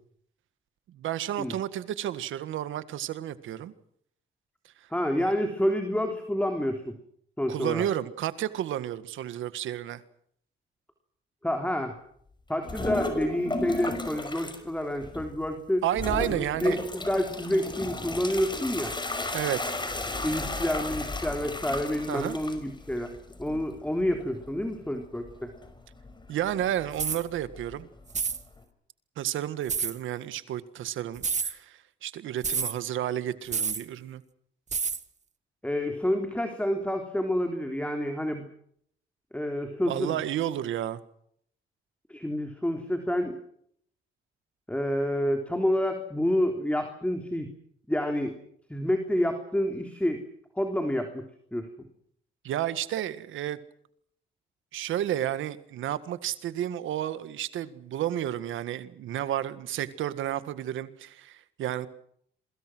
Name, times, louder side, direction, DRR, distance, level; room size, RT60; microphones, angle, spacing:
voice 1, 0.9-3.7 5.2-5.3 7.5-10.0 15.8-16.8 19.3-19.8 22.1-22.4 26.3-27.9 29.2-34.2 39.8-41.0 52.4-53.6 54.7-61.9, right 11 dB, 80° right, 13 dB, 1.7 m, -31 dB
voice 2, 4.9-7.0 7.4-7.9 11.4-12.0 12.5-15.8 16.3-19.0 20.2-23.1 23.4-25.5 35.6-38.4 39.3-40.2 42.1-43.4 44.7-47.5 47.9-48.4 48.7-50.2 50.6-51.2 51.5-51.7, equal, 5° left, 4 dB, 3.5 m, -28 dB
sound 1, 12.6-14.6 15.0-15.5 15.9-28.6, left 2 dB, 25° left, 5.5 m, -35 dB
bag of coins, 26.9-27.2 28.1-28.4 29.7-29.9 31.2-31.5 32.4-32.7 33.5-33.8 34.7-35.0, right 6 dB, 35° right, 1.6 m, -29 dB
27.5 x 23.5 x 6.3 m, 0.67 s
cardioid pair, 90°, 20 cm